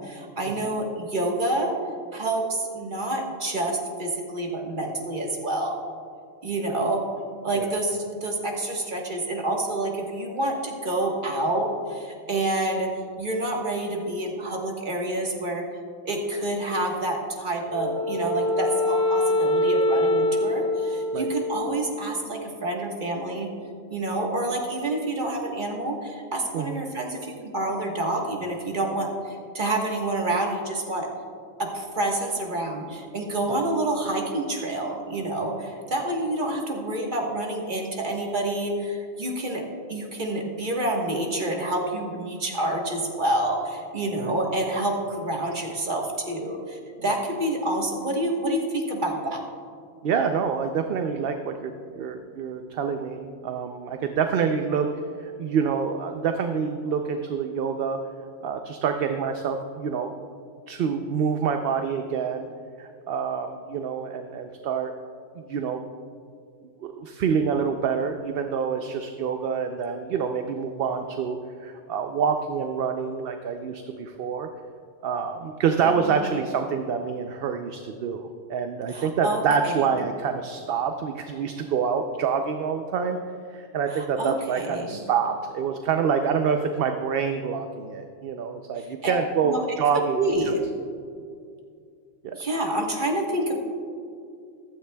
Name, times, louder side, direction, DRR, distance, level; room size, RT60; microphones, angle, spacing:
voice 1, 0.0-1.7 2.1-5.8 6.4-7.0 7.4-12.9 13.2-15.7 16.0-23.5 23.9-31.1 31.6-39.6 39.9-49.4 75.8-76.2 78.9-79.8 83.9-85.0 89.0-89.2 89.4-89.6 90.2-90.6 92.3-93.6, right 1 dB, 45° right, 0 dB, 1.5 m, -28 dB
Wind instrument woodwind instrument, 17.7-22.2, left 1 dB, 50° left, 1.1 m, -24 dB
voice 2, 50.0-54.9 55.2-58.0 58.4-60.3 60.7-62.5 62.8-64.9 65.4-65.8 66.8-74.5 75.0-83.2 83.5-90.2 92.2-92.3, right 6 dB, 65° right, 6 dB, 0.7 m, -27 dB
15.0 x 12.5 x 2.3 m, 2.3 s
omnidirectional pair, 1.2 m